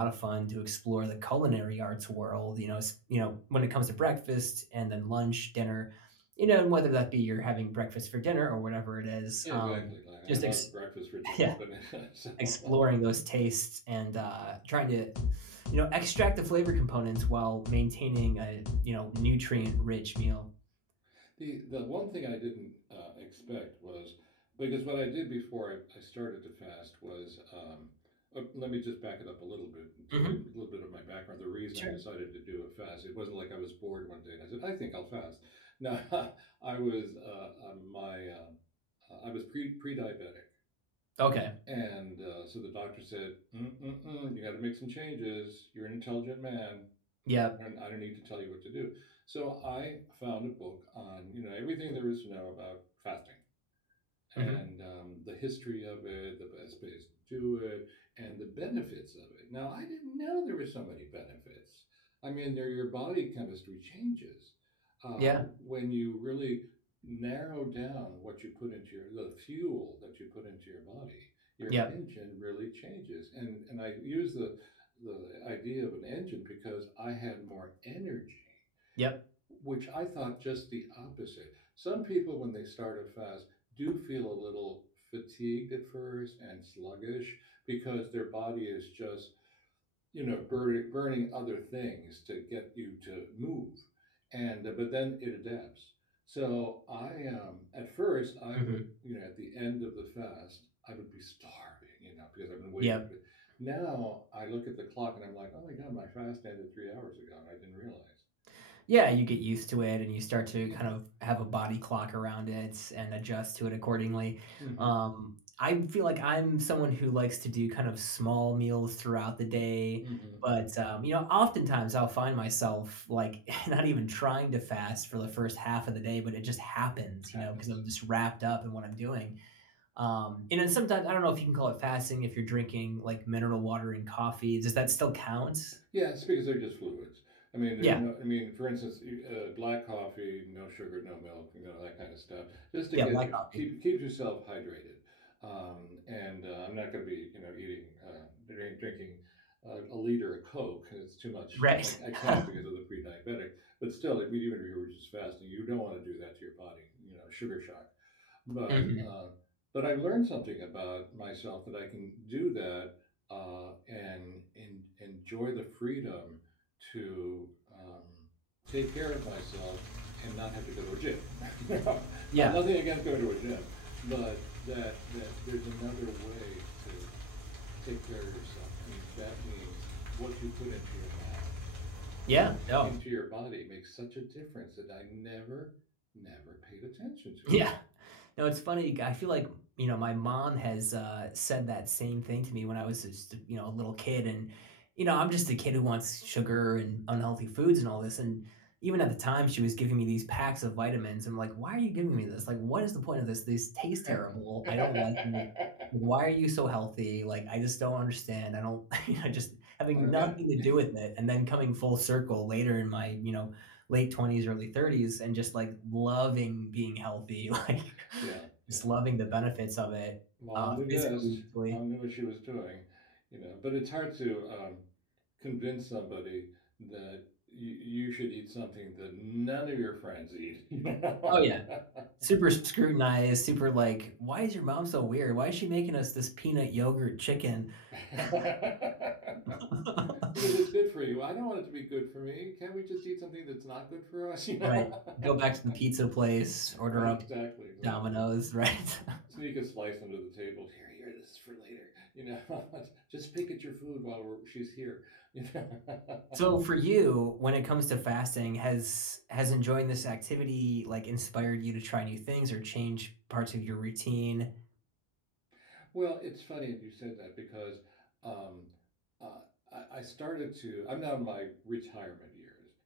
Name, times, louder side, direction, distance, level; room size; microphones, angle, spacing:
voice 1, 0.0-6.1 6.4-9.9 10.3-10.6 11.2-11.6 12.4-15.1 15.3-20.4 30.1-30.4 31.7-31.9 41.2-41.5 47.3-47.5 54.4-54.6 65.2-65.4 71.7-71.9 79.0-79.1 98.6-98.8 102.8-103.0 108.5-115.3 115.6-120.0 120.4-129.6 130.0-135.8 137.8-138.0 142.9-143.4 151.5-152.4 158.7-159.0 172.3-172.6 182.3-182.9 187.5-205.4 205.9-218.4 218.7-220.1 220.5-221.8 231.3-231.6 232.2-238.3 239.8-240.6 244.6-244.8 245.2-247.2 247.8-249.2 256.4-264.5, right 3 dB, 85° right, 0.8 m, -31 dB
voice 2, 9.4-12.7 21.1-24.3 24.6-27.9 28.3-38.5 39.0-40.4 41.7-46.8 47.6-52.8 53.0-53.4 54.3-61.8 62.2-64.5 65.0-66.6 67.0-71.3 71.6-78.5 79.6-83.4 83.8-84.8 85.1-89.3 90.1-93.7 94.3-95.9 96.3-100.6 100.8-103.0 103.6-108.1 110.7-110.9 114.6-114.9 120.0-120.7 127.3-127.8 135.9-143.2 143.5-157.8 158.2-159.3 159.7-162.9 163.3-166.4 166.8-168.2 168.7-177.1 177.8-181.5 182.8-185.7 186.1-187.5 204.0-204.2 204.6-205.9 209.9-210.7 218.2-219.0 220.4-224.8 225.4-226.5 226.8-232.1 237.9-239.6 240.3-245.5 246.7-248.2 249.3-256.4 265.5-268.7 269.2-269.4 269.7-272.7, right 1 dB, 5° right, 0.6 m, -39 dB
sound 1, 15.2-15.3 15.7-15.8 16.2-16.3 16.7-16.8 17.2-17.3 17.7-17.8 18.2-18.3 18.7-18.8 19.2-19.3 19.7-19.8 20.2-20.3, left 4 dB, 55° left, 0.4 m, -29 dB
sound 2, 168.7-183.0, left 1 dB, 40° right, 0.8 m, -43 dB
2.5 x 2.2 x 3.0 m
omnidirectional pair, 1.0 m